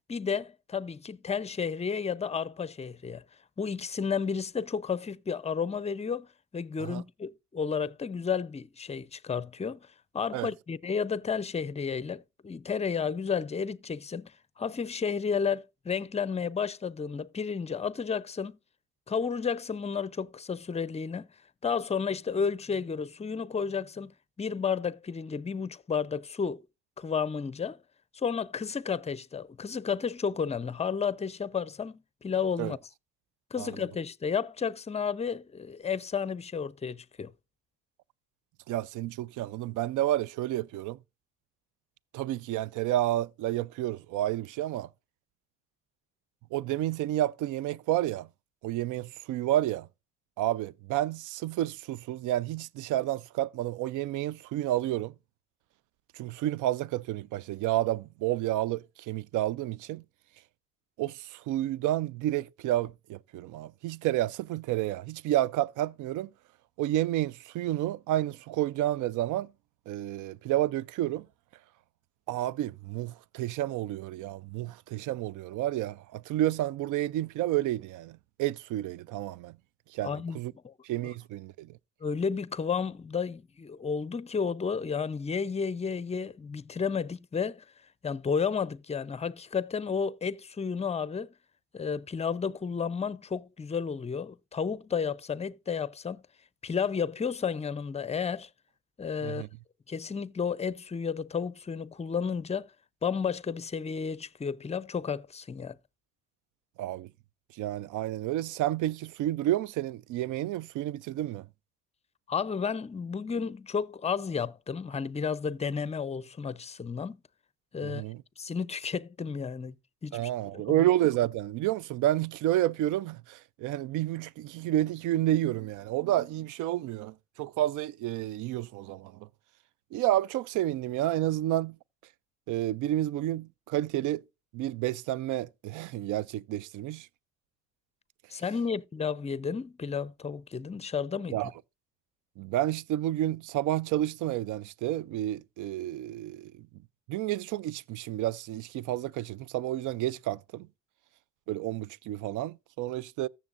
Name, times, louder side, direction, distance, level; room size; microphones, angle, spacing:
voice 1, 0.1-3.2 3.6-6.3 6.5-9.9 10.1-18.6 19.1-21.3 21.6-26.6 27.0-27.8 28.1-32.8 33.5-37.3 80.0-80.4 80.6-80.7 82.0-87.6 88.0-91.3 91.7-96.2 96.6-98.5 99.0-99.4 99.9-102.7 103.0-105.8 112.3-117.2 117.7-118.0 118.4-119.7 120.0-120.8 138.3-141.4, left 6 dB, 20° left, 0.5 m, -32 dB
voice 2, 38.7-41.0 42.1-44.9 46.5-48.3 48.6-49.9 50.4-55.1 56.2-60.0 61.0-66.3 66.8-69.5 69.9-71.3 72.3-79.5 79.9-80.5 80.8-81.7 99.2-99.5 106.8-107.1 107.6-111.4 117.8-118.2 120.1-129.1 129.9-131.8 132.5-134.2 134.5-137.1 141.3-141.5 142.4-146.5 147.1-150.7 151.5-153.3, right 14 dB, 80° right, 0.5 m, -30 dB
14.5 x 7.0 x 2.5 m
cardioid pair, 90°, 30 cm